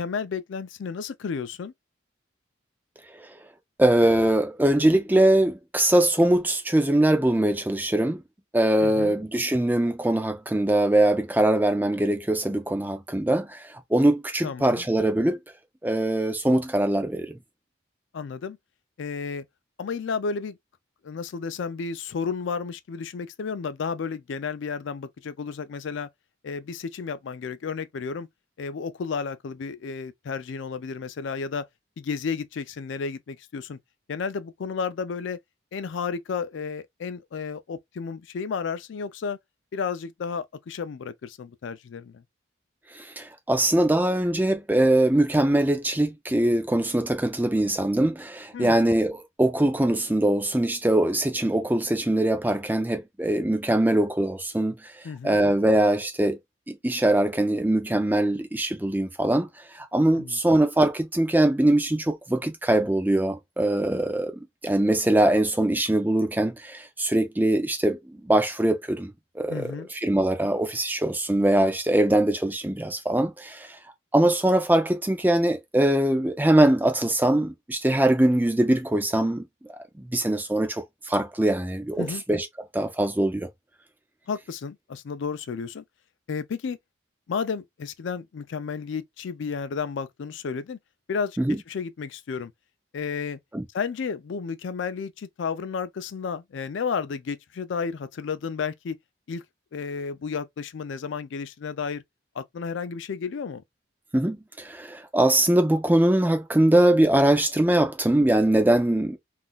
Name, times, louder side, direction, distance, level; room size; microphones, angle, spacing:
voice 1, 0.0-1.7 8.8-9.2 14.4-14.8 18.1-18.6 19.0-19.4 19.8-20.6 21.0-26.1 26.4-28.3 28.6-31.7 32.0-33.8 34.1-35.4 35.7-39.4 39.7-42.2 48.5-48.8 55.0-55.4 60.2-60.6 69.5-69.9 82.0-82.2 84.3-85.8 86.3-86.8 87.3-90.8 91.1-91.4 91.7-92.5 92.9-93.4 93.7-99.0 99.3-99.4 99.7-102.0 102.4-103.6, left 5 dB, 70° left, 0.4 m, -32 dB
voice 2, 3.8-8.2 8.5-15.4 15.8-17.4 42.9-54.8 55.2-56.4 56.7-59.5 59.7-64.3 64.6-69.1 69.4-73.8 74.1-79.5 80.0-82.5 82.7-83.5 91.4-91.6 93.5-93.6 104.1-109.2, right 1 dB, 10° right, 0.4 m, -22 dB
3.6 x 2.5 x 2.3 m
head